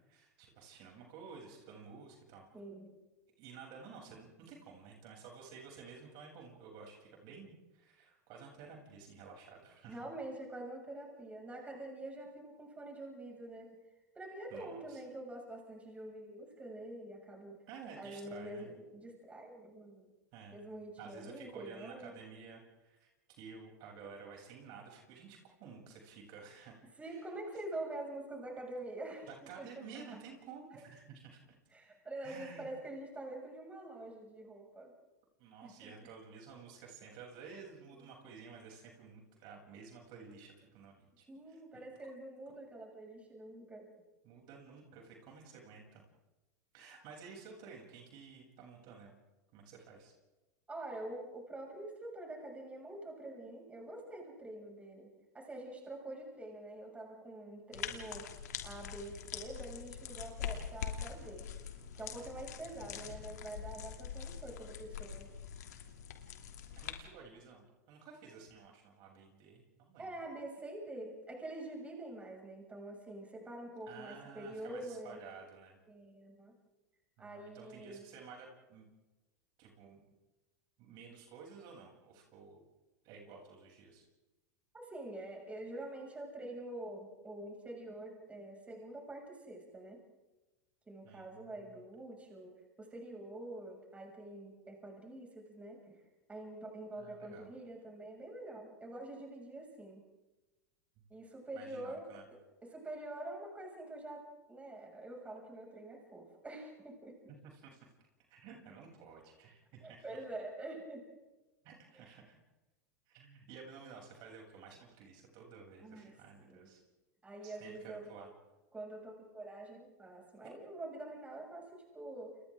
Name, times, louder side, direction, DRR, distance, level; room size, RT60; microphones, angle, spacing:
voice 1, 0.1-2.4 3.4-10.0 14.5-15.0 17.7-18.7 20.3-20.6 21.0-23.1 23.4-27.2 29.3-31.4 32.2-32.7 35.4-41.3 44.2-46.0 46.7-49.2 49.5-50.1 62.7-63.4 66.8-70.1 73.9-75.8 77.2-78.8 79.6-80.0 80.8-82.6 83.0-84.0 91.0-91.8 97.0-97.5 101.5-102.3 107.5-107.9 108.3-110.1 111.6-112.4 113.1-116.8 117.4-118.3, right 5 dB, 55° right, 0 dB, 7.9 m, -53 dB
voice 2, 2.5-2.9 9.9-13.7 14.2-17.6 18.0-20.1 20.5-22.2 27.0-29.3 29.6-30.2 30.7-30.8 31.7-34.9 35.6-36.1 41.3-43.9 50.7-58.3 58.6-61.5 62.0-65.3 70.0-75.2 75.9-76.5 77.2-78.1 84.7-90.0 90.9-96.0 96.3-100.1 101.1-102.1 102.6-107.2 109.8-111.1 111.9-112.1 115.8-116.7 117.2-118.1 118.7-122.4, right 1 dB, 15° right, 0 dB, 7.0 m, -46 dB
sound 1, 57.7-66.9, left 8 dB, 80° left, 2.9 m, -44 dB
30.0 x 29.5 x 3.8 m, 1.1 s
hypercardioid pair, 95°, 9 cm